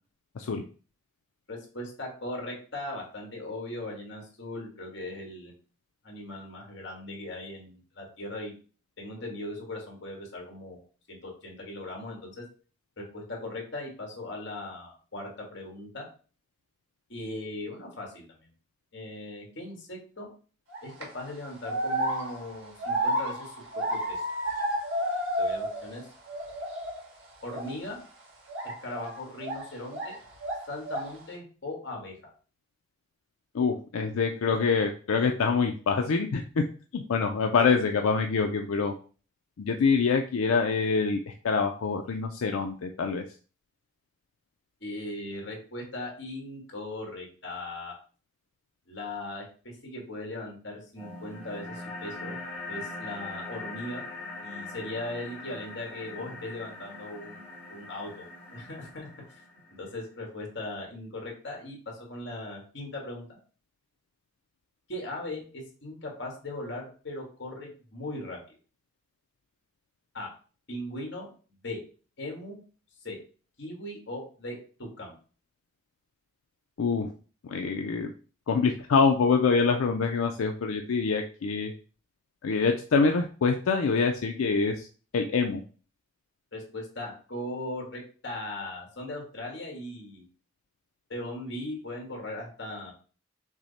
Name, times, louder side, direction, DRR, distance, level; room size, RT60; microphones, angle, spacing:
voice 1, 1.5-5.5 6.0-8.5 9.0-10.8 11.1-12.4 13.0-16.1 17.1-18.5 18.9-20.3 20.8-23.5 23.9-24.3 25.4-26.1 27.4-28.0 28.8-30.2 30.7-32.1 44.8-47.9 48.9-52.4 52.7-54.0 54.4-58.1 58.5-59.1 59.8-63.4 64.9-68.4 70.1-70.3 70.7-71.3 71.6-71.8 72.2-72.6 73.0-73.2 73.6-75.1 86.5-90.2 91.1-92.9, left 1 dB, 60° left, 0 dB, 1.8 m, -39 dB
sound 1, 20.7-21.0 21.6-26.0 26.3-27.0 27.5-27.7 28.5-30.1 30.4-31.2, right 1 dB, 85° right, 1.6 m, -31 dB
voice 2, 33.5-36.6 36.9-38.9 39.6-41.2 41.4-43.2 76.8-77.1 77.4-78.1 78.5-81.7 82.4-84.9 85.1-85.6, left 5 dB, 90° left, 4 dB, 0.4 m, -25 dB
sound 2, 51.0-60.0, left 2 dB, 10° left, 1.2 m, -41 dB
6.0 x 2.1 x 4.1 m, 0.38 s
head